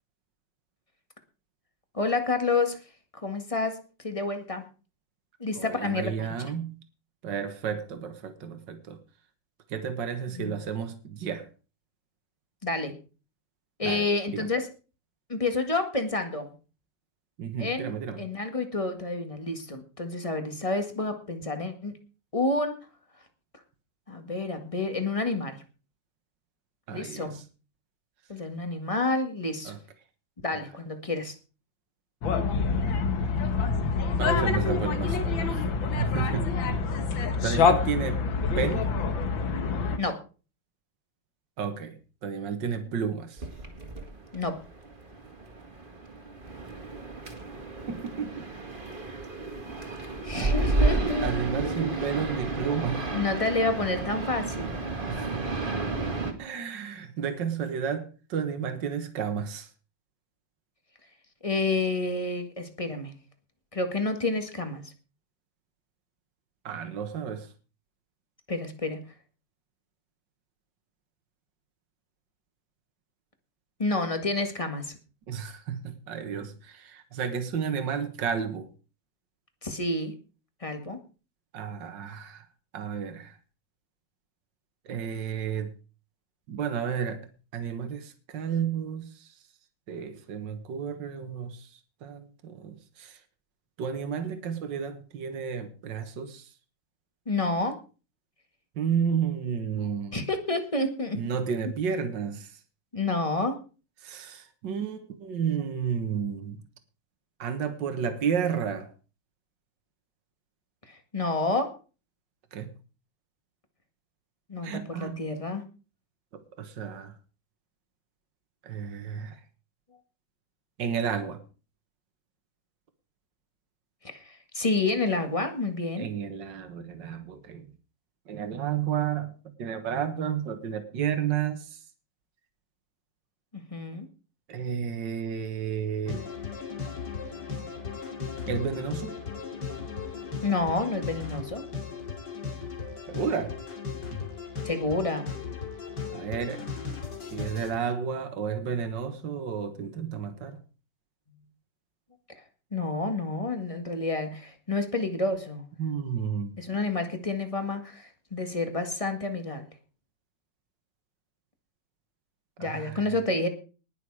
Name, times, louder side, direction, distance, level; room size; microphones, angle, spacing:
voice 1, 1.9-2.8 3.1-3.8 4.0-4.6 5.4-6.5 10.3-10.6 12.6-13.0 13.8-14.7 15.3-16.5 17.6-17.9 18.2-21.9 22.3-22.8 24.1-25.6 26.9-27.4 28.3-29.8 30.4-31.4 40.0-40.2 44.3-44.6 50.2-51.3 51.6-52.0 53.1-54.8 61.4-63.1 63.7-64.9 68.5-69.0 73.8-75.0 79.6-80.1 80.6-81.0 97.3-97.8 100.1-101.2 102.9-103.6 110.9-111.7 114.5-115.6 124.0-126.1 133.5-134.1 140.4-141.6 144.6-145.3 152.7-155.6 156.6-159.7 162.6-163.5, left 3 dB, 20° left, 1.8 m, -29 dB
voice 2, 5.5-6.8 7.2-9.0 9.7-11.5 13.8-14.1 14.3-14.5 17.4-18.2 26.9-27.4 29.7-29.8 30.5-30.7 34.2-35.7 35.9-36.6 37.4-38.2 38.6-38.9 41.6-43.4 47.9-48.5 49.5-49.7 50.3-50.7 51.2-53.1 55.1-55.4 56.4-59.7 66.6-67.5 75.3-78.7 81.5-82.4 82.7-83.4 84.9-85.7 86.5-87.2 87.5-89.3 89.9-91.7 92.0-93.2 93.8-96.5 98.8-100.2 101.2-102.6 104.0-106.6 107.4-108.9 112.5-112.7 114.6-115.2 116.3-117.1 118.6-119.4 120.8-121.4 126.0-127.7 128.3-129.3 129.6-131.8 134.5-136.3 138.5-139.1 143.1-143.5 146.1-146.7 147.3-150.6 155.8-156.6 162.6-163.1, right 7 dB, 70° right, 2.1 m, -32 dB
sound 1, 32.2-40.0, left 5 dB, 90° left, 2.2 m, -26 dB
sound 2, 43.4-56.3, right 2 dB, 25° right, 2.1 m, -32 dB
sound 3, 136.1-147.8, left 6 dB, 65° left, 3.4 m, -36 dB
20.0 x 6.8 x 4.8 m
omnidirectional pair, 2.1 m